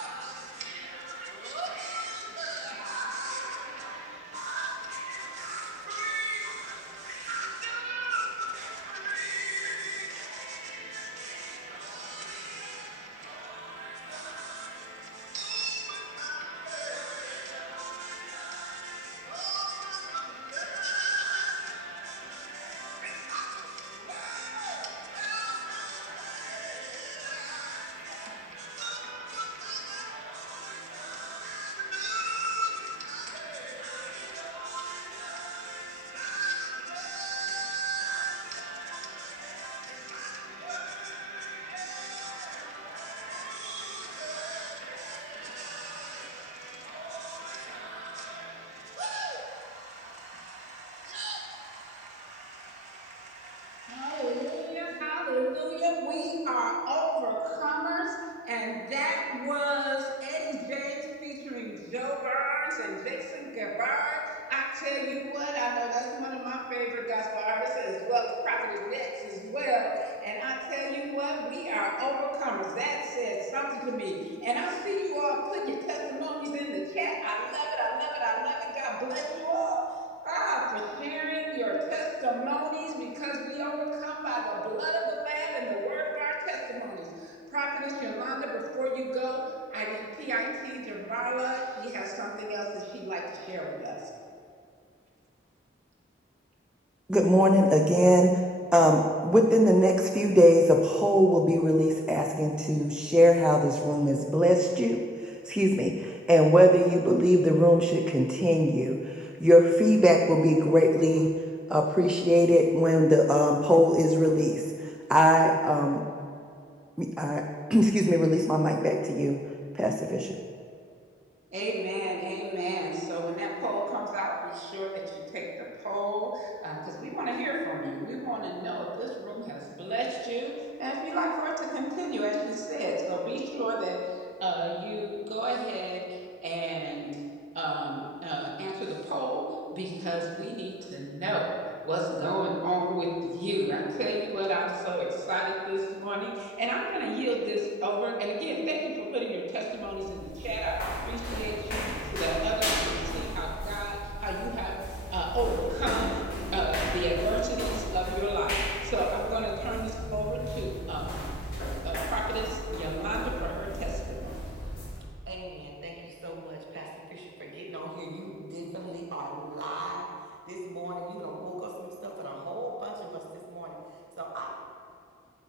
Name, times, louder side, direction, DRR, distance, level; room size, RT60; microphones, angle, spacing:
voice 1, 0.0-58.1 58.4-79.9 80.2-94.0 121.5-137.2 137.5-141.5 141.8-154.8 155.1-161.1 161.8-164.5, right 2 dB, 40° right, -2 dB, 1.4 m, -33 dB
voice 2, 97.1-98.4 98.7-111.3 111.7-116.0 117.0-117.4 117.7-119.4 119.7-120.4, equal, 5° right, 0 dB, 0.4 m, -22 dB
sound 1, 149.7-165.0, equal, 50° left, 2.3 m, -35 dB
voice 3, 165.3-174.5, right 1 dB, 75° right, 0 dB, 1.5 m, -39 dB
8.9 x 8.0 x 4.0 m, 2.3 s
head